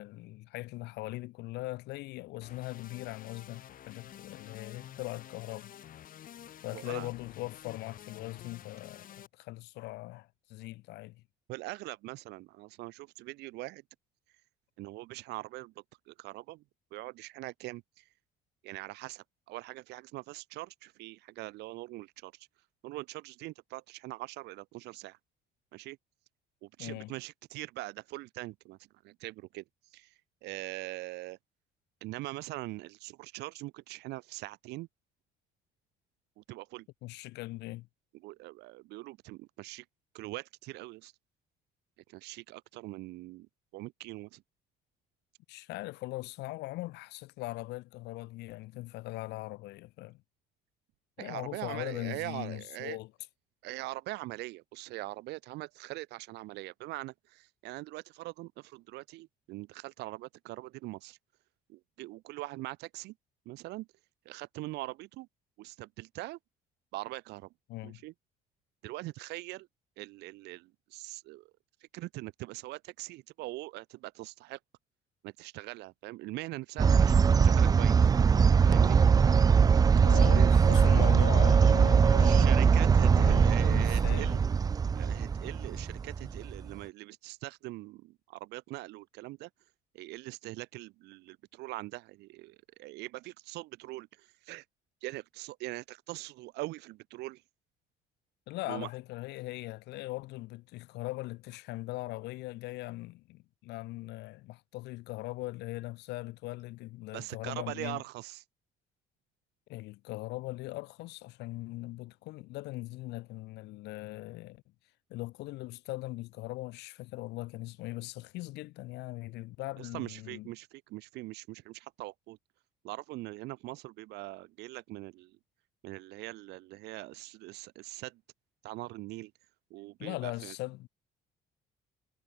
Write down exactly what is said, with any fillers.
الحاجات اللي حواليه دي كلها هتلاقي وزنها كبير عن وزن الحاجات اللي هي تبع الكهرباء، فهتلاقي هو برضه بتوفر معاك في الوزن، فتخلي السرعة تزيد عادي. في الاغلب مثلا انا اصلا شفت فيديو الواحد ان هو بيشحن عربيه بالكهرباء، ويقعد يشحنها كام، يعني على حسب. اول حاجه في حاجه اسمها فاست تشارج، في حاجه اللي هو نورمال تشارج. نورمال تشارج دي انت بتقعد تشحنها عشر الى اتناشر ساعه، ماشي، مم. وبتمشيك كتير بقى، ده فول تانك مثلا اعتبره كده. آه... انما مثلا السوبر تشارج ممكن تشحنها في ساعتين وتبقى فل. مش قد إيه؟ و- آه، بيقولوا بتم- بتمشيك كيلوات كتير قوي يا اسطى، يعني تمشيك اكتر من اربعمية كيلو مثلا. مش عارف والله، بس أنا عمري عمري ما حسيت العربية الكهرباء دي يعني تنفع تلعب على عربية، فاهم؟ هي هي عربيه معروفة عربية عمليه، هي ع- بنزين هي والصوت. هي عربيه عمليه. بص، هي عربيه اتعملت اتخلقت عشان عمليه، بمعنى يعني انا دلوقتي فرضا افرض دلوقتي ان دخلت العربيات الكهرباء دي لمصر، وج- وكل واحد معاه تاكسي مثلا، اخدت منه عربيته واستبدلتها بعربيه كهرباء، مم. ماشي. دلوقتي تخيل ال ال ال الس- فكرة انك تبقى سواق تاكسي هتبقى و... هتبقى تستحق انك تشتغلها، فاهم؟ المهنة نفسها هتبقى ش- شغالة كويس، فاهمني؟ صحيح، فلوس الموضوع الشركات هت... هتقل هتقل الشركات هتقل لما اللي بتستخدم عربيات نقل والكلام ده، يقل استهلاك ال- البترول عندها، يبقى في اقتصاد بترول، يعني اقتصاد، يعني هتقتصدوا قوي في البترول. لا، على وما فكرة هي هي هتلاقي برضه البت... الكهرباء اللي بتشحن بيها العربية جاية عن عن محطات الكهرباء اللي هي نفسها بتولد بس الكهرباء الكهرباء ليه منين. ارخص. الكهرباء ليه أرخص عشان بتكون ده بنزين، لكن ال- الوقود اللي بيستخدم بالكهرباء مش فاكر والله كان اسمه ايه، بس رخيص جدا يعني بيتباع يا اسطى مش فيك بال. مش فيك مش في مش مش مش حتى وقود. اللي اعرفه ان هنا في مصر بيبقى جاي لك من ال... من اللي هي اللي هي الس- الس- السد بتاع نهر النيل، لا وبيبقى لا، في. السد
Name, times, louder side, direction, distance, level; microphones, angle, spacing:
voice 1, 0.0-5.7 6.6-11.2 26.8-27.1 37.0-37.9 45.5-50.2 51.2-53.1 67.7-68.0 80.0-84.4 98.5-108.0 109.7-114.6 115.1-120.5 130.0-130.9, left 19 dB, 85° left, 1.9 m, -40 dB
sound 1, 2.4-9.3, left 11 dB, 55° left, 2.1 m, -50 dB
voice 2, 6.7-7.1 11.5-13.8 14.8-15.7 16.1-16.6 16.9-18.1 18.6-22.5 22.8-25.2 25.7-26.0 26.6-28.8 29.0-31.4 32.0-34.9 36.4-36.8 38.2-39.9 40.1-41.1 42.1-43.5 43.7-44.4 51.2-53.0 53.6-61.2 61.7-63.1 63.5-63.9 64.2-65.3 65.6-66.4 66.9-67.5 67.8-68.1 68.8-69.7 70.0-71.5 71.8-74.6 75.2-77.1 77.4-78.1 78.7-79.0 80.0-80.9 82.2-84.4 84.9-89.5 89.9-94.6 95.0-97.4 98.7-98.9 107.1-108.4 119.8-122.4 122.8-125.4 125.8-128.2 128.6-129.3 129.7-130.5, right 20 dB, 85° right, 0.8 m, -42 dB
sound 2, 76.8-86.6, right 6 dB, 20° right, 0.3 m, -22 dB
cardioid pair, 110°, 17 cm